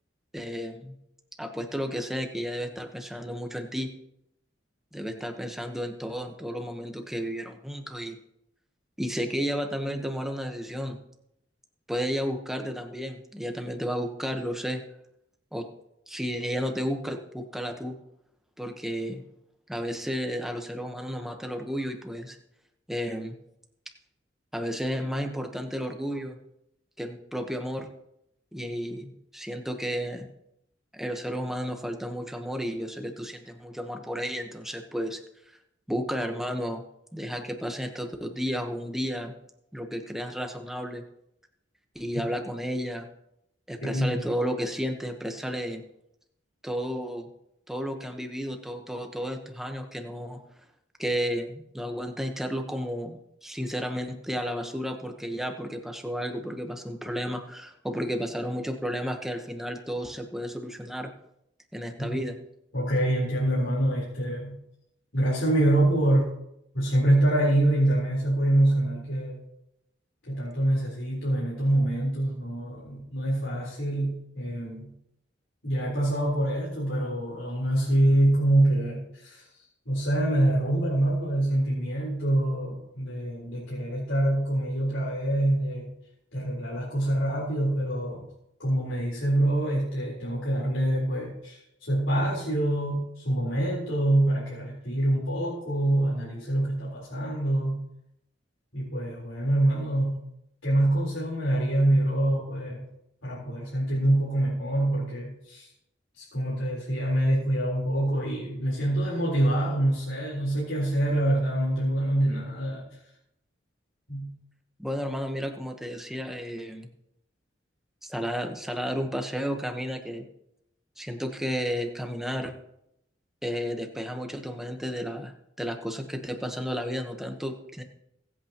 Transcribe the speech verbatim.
Eh, apuesto lo que sea que ella debe estar pensando mucho en ti, debe estar pensando en todo, en todos los momentos que vivieron juntos y, y sé que ella va también a tomar una decisión. Puede ella buscarte también, ella también te va a buscar, lo sé. O si ella no te busca, búscala tú, porque a veces a los seres humanos nos mata el orgullo y pues eh, a veces es más importante el orgullo que el propio amor y siento que a los seres humanos nos falta mucho amor y yo sé que tú sientes mucho amor por ella, entonces pues búscala, hermano, deja que pasen estos dos días o un día, lo que creas razonable y habla con ella, exprésale todo lo que sientes, exprésale todo, todo lo que han vivido, todo, todo, todos estos años que no, que no aguantan echarlos como sinceramente a la basura porque ya, porque pasó algo, porque pasó un problema o porque pasaron muchos problemas que al final todo se puede solucionar en esta vida. Ok, entiendo, hermano. Este, gracias, mi bro, por, por siempre estar ahí, brindarme ese apoyo emocional que, que tanto necesito en estos momentos. No, no es fácil. Eh, ya he pasado por esto, pero aún así, como que, no sé, me derrumba, hermano, el sentimiento de, de querer estar con ella otra vez, de, de arreglar las cosas rápido, pero como me dice, bro, este, tengo que darle, pues, su espacio, su momento, para que respire un poco, analice lo que está pasando. Y pues, bueno, hermano, ¿qué más consejos me daría mi bro, pues, para poder sentirme un poco mejor? Porque, como te decía, me he descuidado un poco y me siento desmotivado, no sé, no sé qué hacer, la verdad, no tengo ganas de nada. Bueno, hermano, mira, como te decía, eh, sal a, sal a dar un paseo, camina, que siento que caminar eh, despeja mucho tu mente de, la, de las cosas que esté pasando en la vida, no tanto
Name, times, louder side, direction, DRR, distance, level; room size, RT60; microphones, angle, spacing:
voice 1, 0.3-0.9 1.4-3.9 4.9-8.2 9.0-11.0 11.9-14.8 15.5-15.7 16.1-18.0 18.6-19.2 19.7-22.4 22.9-23.4 24.5-26.4 27.0-27.9 28.5-30.3 30.9-35.2 35.5-35.6 35.9-36.8 37.1-39.3 39.7-41.0 41.9-43.1 43.7-45.8 46.6-47.3 47.7-50.4 51.0-61.1 61.7-62.4 114.8-116.9 118.0-120.3 121.0-122.5 123.4-127.8, equal, ahead, 4 dB, 1.1 m, -32 dB
voice 2, 43.8-44.2 62.0-62.2 62.7-64.6 65.1-66.3 66.7-69.4 70.3-74.9 75.6-79.4 79.9-85.9 86.3-88.3 88.6-97.8 98.7-100.2 100.6-102.9 103.2-105.7 106.2-112.9 114.1-114.3, right 1 dB, 90° left, -6 dB, 4.0 m, -25 dB
22.5 x 8.5 x 3.0 m, 0.80 s
head